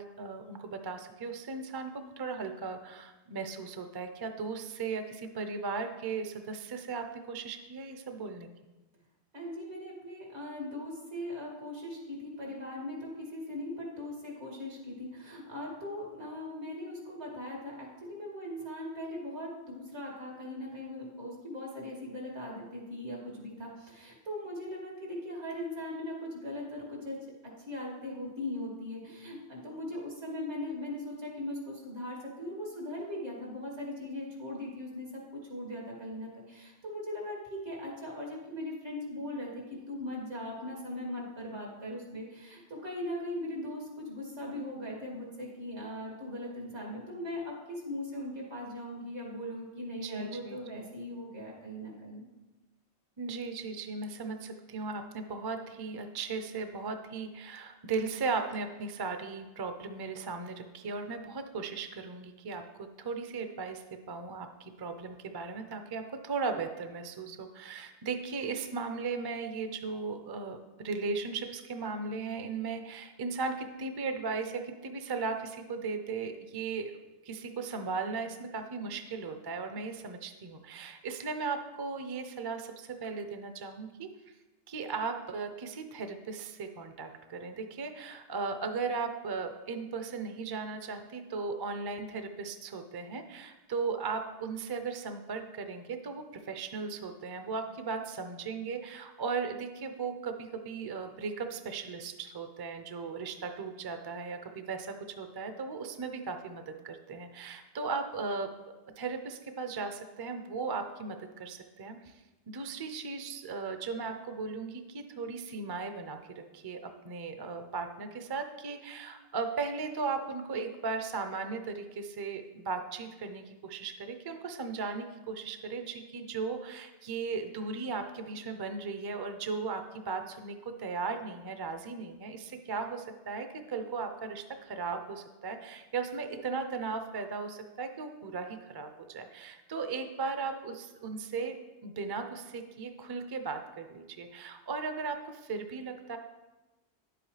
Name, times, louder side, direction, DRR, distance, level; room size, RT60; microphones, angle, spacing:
voice 1, 0.0-8.5 50.0-50.9 53.2-77.0 77.2-84.1 84.7-108.5 109.0-146.2, right 4 dB, 30° right, 7 dB, 0.4 m, -37 dB
voice 2, 9.3-27.2 27.7-52.2, left 1 dB, 80° right, -3 dB, 2.5 m, -39 dB
10.5 x 7.8 x 3.2 m, 1.1 s
omnidirectional pair, 1.1 m